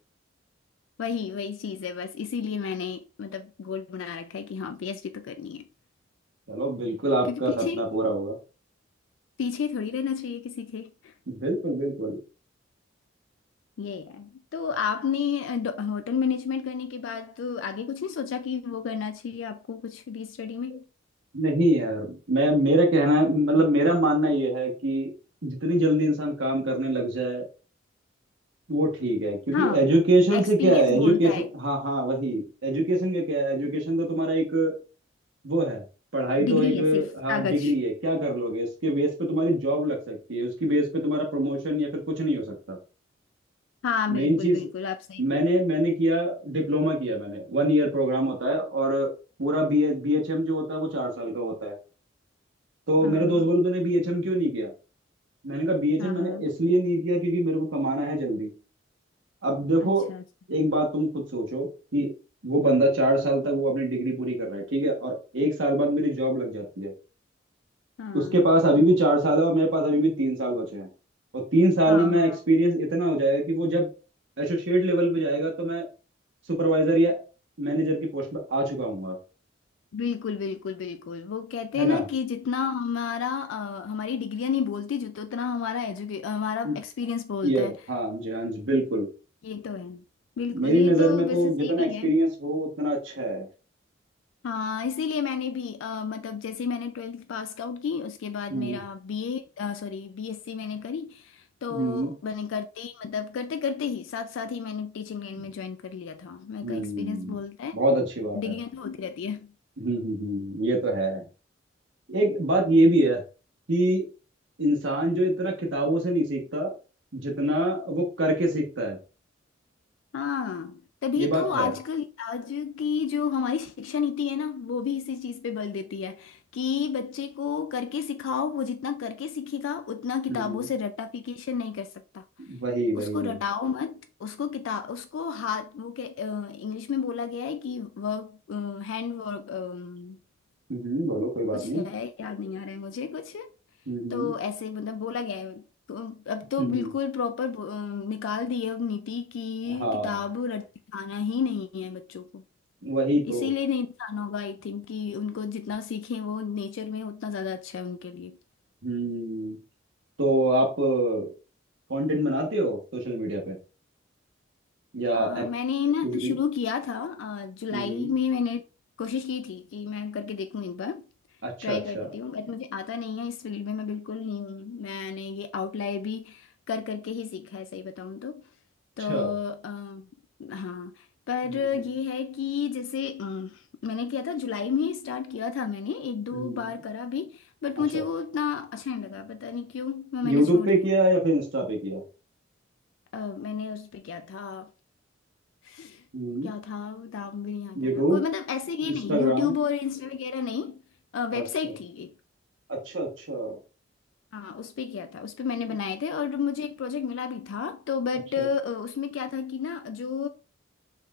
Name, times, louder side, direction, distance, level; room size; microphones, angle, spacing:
voice 1, 1.0-5.7 7.2-7.9 9.4-11.1 13.8-20.8 29.5-29.8 30.3-31.5 36.4-37.7 43.8-45.2 53.0-53.4 56.0-56.4 59.8-60.2 68.0-68.4 71.9-72.4 79.9-87.7 89.4-90.0 90.4-92.1 94.4-107.7 108.3-109.5 120.1-132.2 133.0-140.2 141.5-143.5 144.1-145.6 145.9-152.4 153.2-158.4 165.1-168.6 169.0-171.1 171.6-178.4 179.0-180.1 180.4-190.8 193.1-194.7 195.6-196.0 196.4-200.8 201.1-202.1 204.3-210.3, left 6 dB, 80° left, 0.3 m, -31 dB
voice 2, 6.5-8.4 11.3-12.2 21.3-25.1 25.4-27.5 28.7-34.7 35.4-35.8 36.1-42.8 44.1-44.6 45.2-49.1 49.4-51.7 52.9-54.7 55.4-58.5 59.4-60.1 60.5-62.1 62.4-66.9 68.1-70.9 71.3-73.9 74.4-75.9 76.5-77.2 77.6-79.2 81.7-82.0 86.6-86.8 87.4-89.1 90.5-93.5 98.5-98.8 101.7-102.1 106.6-107.4 107.7-108.5 109.8-111.2 112.1-113.2 113.7-114.1 114.6-116.7 117.1-119.0 121.2-121.7 130.3-130.6 132.4-133.3 140.7-141.9 143.9-144.3 146.6-146.9 149.7-150.2 152.8-153.5 158.8-159.6 160.2-161.3 161.9-163.6 164.9-165.4 166.0-166.3 167.7-168.1 171.4-172.1 179.1-179.3 181.5-181.8 186.3-186.6 187.9-188.0 190.2-192.0 196.1-196.5 197.7-198.2 198.8-199.5 201.3-201.4 202.7-203.6, right 1 dB, 75° right, 1.2 m, -24 dB
5.5 x 3.5 x 2.4 m
head